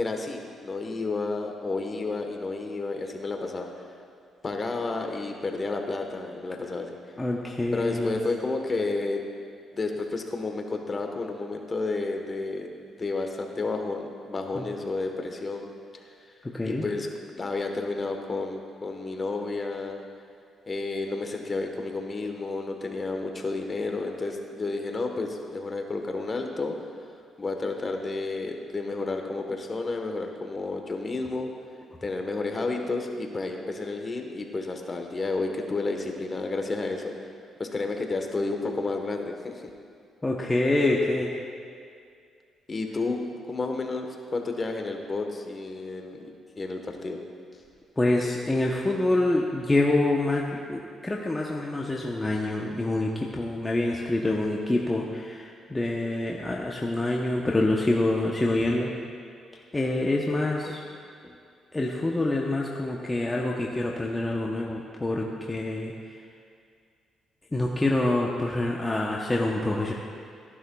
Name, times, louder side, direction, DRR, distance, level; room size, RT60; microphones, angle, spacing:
voice 1, 0.0-3.7 4.4-7.1 7.7-9.2 9.7-15.7 16.6-20.0 20.7-26.7 27.4-31.5 32.0-37.1 37.6-39.6 42.7-46.2 46.6-47.2 60.6-60.7, left 3 dB, 30° left, 3 dB, 1.1 m, -31 dB
voice 2, 7.2-8.2 14.6-14.7 16.5-16.8 40.2-41.3 48.0-50.4 50.7-58.9 59.7-60.8 61.7-65.9 67.5-69.9, left 2 dB, 15° left, -2 dB, 0.8 m, -26 dB
15.0 x 11.0 x 2.3 m, 2.2 s
cardioid pair, 90°, 0 cm